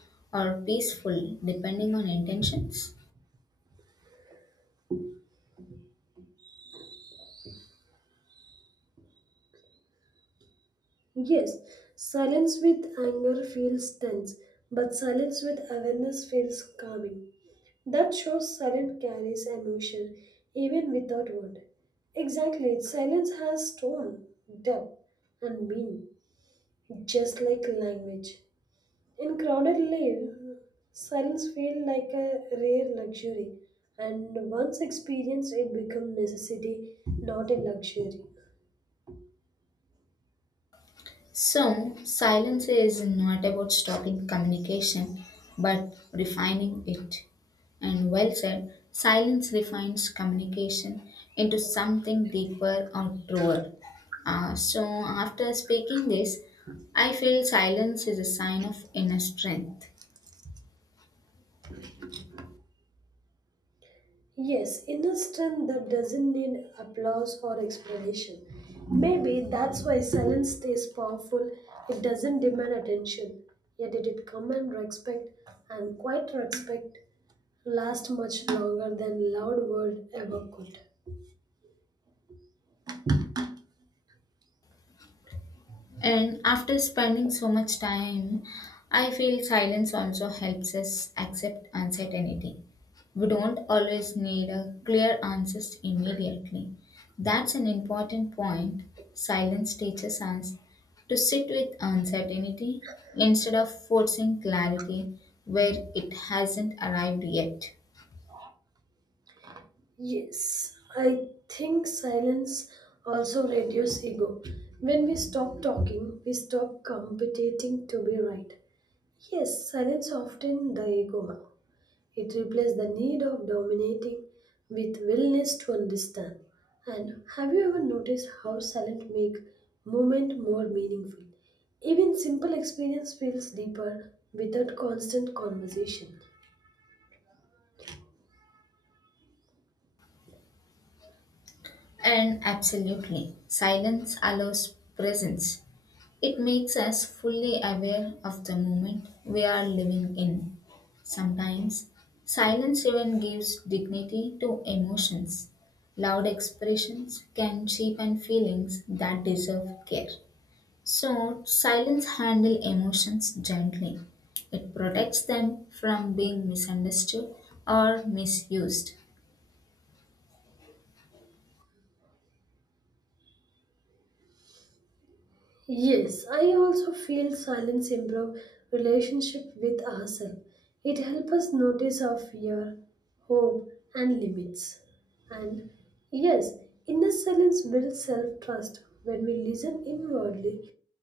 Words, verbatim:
or peaceful, depending on intentions? Yes, silence with anger feels tense, but silence with awareness feels calming. That shows silence carries emotion even without word. Exactly, silence has tone, depth, and meaning, just like language. In crowded life, silence feels like a rare luxury, and once experienced, it becomes necessity, not a luxury. So, silence is not about stopping communication but refining it. And well said, silence refines communication into something deeper or truer. Uh, so, after speaking this, I feel silence is a sign of inner strength. Yes, inner strength that doesn't need applause or explanation. Maybe that's why silence stays powerful. It doesn't demand attention, yet it commands respect, and quiet respect lasts much longer than loud word ever could. And after spending so much time, I feel silence also helps us accept uncertainty. We don't always need a clear answers immediately. That's an important point. Silence teaches us to sit with uncertainty instead of forcing clarity where it hasn't arrived yet. Yes, I think silence also reduces ego. When we stop talking, we stop competing to be right. Yes, silence often the ego. It replaces the need of dominating with willingness to understand. And have you ever noticed how silent make movement more meaningful? Even simple experience feels deeper without constant conversation. And absolutely, silence allows presence. It makes us fully aware of the moment we are living in. Sometimes, silence even gives dignity to emotions. Loud expressions can cheapen feelings that deserve care. So, silence handles emotions gently. It protects them from being misunderstood or misused. Yes, I also feel silence improve relationship with ourselves. It helps us notice our fear, hope, and limits. And yes, inner silence builds self-trust when we listen inwardly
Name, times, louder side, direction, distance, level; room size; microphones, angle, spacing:
voice 1, 0.3-2.9 41.1-47.2 47.8-48.6 48.9-56.4 56.9-59.7 85.3-85.4 85.9-92.5 93.1-98.8 99.2-100.5 101.1-102.8 103.1-105.1 105.5-107.7 141.6-144.7 145.0-145.6 146.2-149.0 149.2-150.8 151.1-151.8 152.3-155.4 156.0-160.2 160.9-164.0 164.5-167.3 167.7-168.9, left 3 dB, 40° left, 0.5 m, -28 dB
voice 2, 6.2-7.7 8.4-8.6 11.2-14.3 14.7-17.2 17.9-20.1 20.5-21.5 22.1-24.2 24.5-24.8 25.4-26.0 26.9-28.4 29.2-30.6 31.0-33.5 34.0-38.3 43.9-44.0 53.4-53.6 54.1-54.2 55.9-56.0 56.7-56.8 61.6-62.5 64.4-73.3 73.8-75.2 75.7-76.8 77.7-80.7 82.9-83.5 96.1-96.2 102.8-103.2 108.3-108.5 109.4-109.6 110.0-118.4 119.3-121.4 122.2-124.2 124.7-126.3 126.9-129.4 129.9-131.1 131.8-134.1 134.3-136.1 137.8-138.0 175.7-180.3 180.8-182.7 183.3-183.6 183.9-184.8 185.3-185.6 186.1-186.5 186.9-188.7 189.0-190.6, right 3 dB, 45° right, 0.6 m, -29 dB
2.9 x 2.1 x 3.9 m
wide cardioid pair, 120°, 9 cm